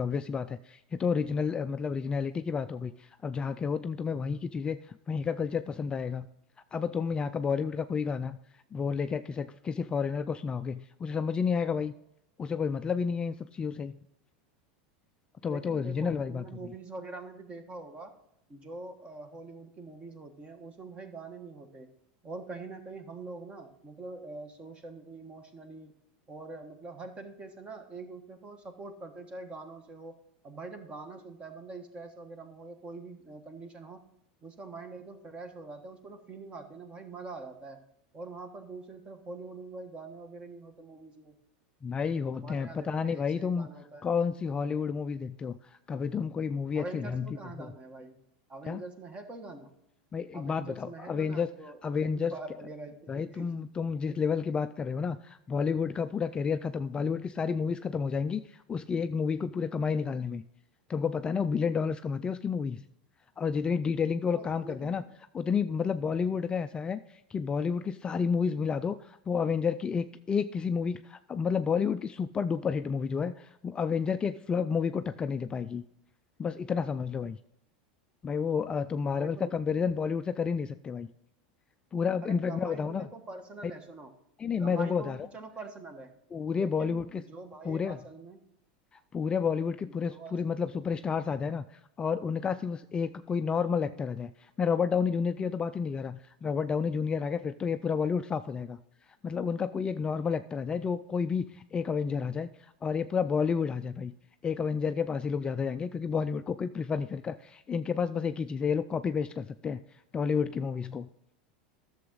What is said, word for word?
Obvious सी बात है, ये तो ओरिजिनल मतलब ओरिजिनलिटी की बात हो गई। अब जहाँ के हो तुम, तुम्हें वहीं की चीजें, वहीं का कल्चर पसंद आएगा। अब तुम यहाँ का बॉलीवुड का कोई गाना वो लेके किसी किसी फॉरेनर को सुनाओगे, उसे समझ ही नहीं आएगा भाई, उसे कोई मतलब ही नहीं है इन सब चीजों से। तो वो तो लेकिन देखो, ओरिजिनल वाली बात तुमने होगी। मूवीज वगैरह में भी देखा होगा, जो हॉलीवुड की मूवीज होती हैं उसमें भाई गाने नहीं होते। और कहीं ना कहीं हम लोग ना मतलब सोशली इमोशनली और मतलब हर तरीके से ना एक दूसरे को सपोर्ट करते हैं, चाहे गानों से हो। अब भाई जब गाना सुनता है बंदा, स्ट्रेस वगैरह में हो या कोई भी कंडीशन हो, उसका माइंड एकदम फ्रेश हो जाता है, उसको ना फीलिंग आती है ना भाई, मजा आ जाता है। और वहां पर दूसरी तरफ हॉलीवुड में भाई गाने वगैरह नहीं होते मूवीज में। भाई होते तुम्हारे हैं, यहाँ पता देखो नहीं एक भाई से एक तुम गाना होता है। कौन सी हॉलीवुड मूवी देखते हो। कभी तुम कोई मूवी अच्छी अवेंजर्स ढंग में की कहाँ देखो। गाना है भाई? क्या अवेंजर्स में है कोई गाना? भाई एक बात अवेंजर्स बताओ, में है गाना अवेंजर्स, जो अवेंजर्स बात क्या वगैरह भाई, तुम की? तुम जिस लेवल की बात कर रहे हो ना, बॉलीवुड का पूरा कैरियर खत्म, बॉलीवुड की सारी मूवीज खत्म हो जाएंगी उसकी एक मूवी को पूरे कमाई निकालने में। तुमको पता है ना, वो बिलियन डॉलर्स कमाती है उसकी मूवीज। और जितनी डिटेलिंग पे वो लोग और काम करते हैं ना, लेकिन उतनी मतलब बॉलीवुड का ऐसा है कि बॉलीवुड की सारी मूवीज मिला दो, वो अवेंजर की एक एक किसी मूवी, मतलब बॉलीवुड की सुपर डुपर हिट मूवी जो है, वो अवेंजर की एक फ्लॉप मूवी को टक्कर नहीं दे पाएगी। बस इतना समझ लो भाई। भाई वो अ, तुम मार्वल का देखो कंपैरिजन बॉलीवुड से कर ही नहीं सकते भाई, पूरा। अरे इनफैक्ट मैं कमाई बताऊं तो ना देखो भाई, पर्सनल है, सुनो। नहीं नहीं, मैं कमाई तुमको बता तो रहा हूँ, चलो पर्सनल है, पूरे लेकिन बॉलीवुड के जो भाई पूरे असल में पूरे बॉलीवुड के पूरे जो पूरे असल मतलब सुपर स्टार्स आ जाए ना, और उनका सिर्फ एक कोई नॉर्मल एक्टर आ जाए। मैं रॉबर्ट डाउनी जूनियर की तो बात ही नहीं कर रहा, रॉबर्ट डाउनी जूनियर आ गया फिर तो ये पूरा बॉलीवुड साफ हो जाएगा। मतलब उनका कोई एक नॉर्मल एक्टर आ जाए, जो कोई भी एक अवेंजर आ जाए, और ये पूरा बॉलीवुड आ जाए भाई, एक अवेंजर के पास ही लोग ज्यादा जाएंगे, क्योंकि बॉलीवुड को कोई प्रीफर नहीं करेगा। इनके पास बस एक ही चीज है, ये लोग कॉपी पेस्ट कर सकते हैं टॉलीवुड की मूवीज को।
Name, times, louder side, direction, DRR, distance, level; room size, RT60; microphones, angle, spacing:
voice 1, 0.0-6.3 6.7-8.4 8.7-11.9 12.4-13.9 15.4-16.4 41.8-43.7 44.0-47.7 48.7-48.8 50.1-51.5 51.8-52.3 53.1-60.4 60.9-62.8 63.4-65.0 65.3-75.8 76.4-77.4 78.2-81.1 81.9-83.1 84.4-85.2 86.3-87.2 87.6-88.0 88.9-98.8 99.2-104.1 104.4-111.1, left 6 dB, 20° left, 10 dB, 0.3 m, -30 dB
voice 2, 15.5-18.2 18.5-21.9 22.2-25.9 26.3-30.2 30.4-34.0 34.4-37.8 38.1-41.4 42.3-44.1 46.7-48.2 48.5-49.7 50.3-53.5 54.1-54.2 64.3-65.0 79.1-79.5 82.2-84.1 84.6-86.1 86.5-88.4 89.9-90.5, right 3 dB, 25° right, 8 dB, 1.3 m, -44 dB
11.5 x 7.0 x 3.9 m, 0.79 s
supercardioid pair, 125°, 5 cm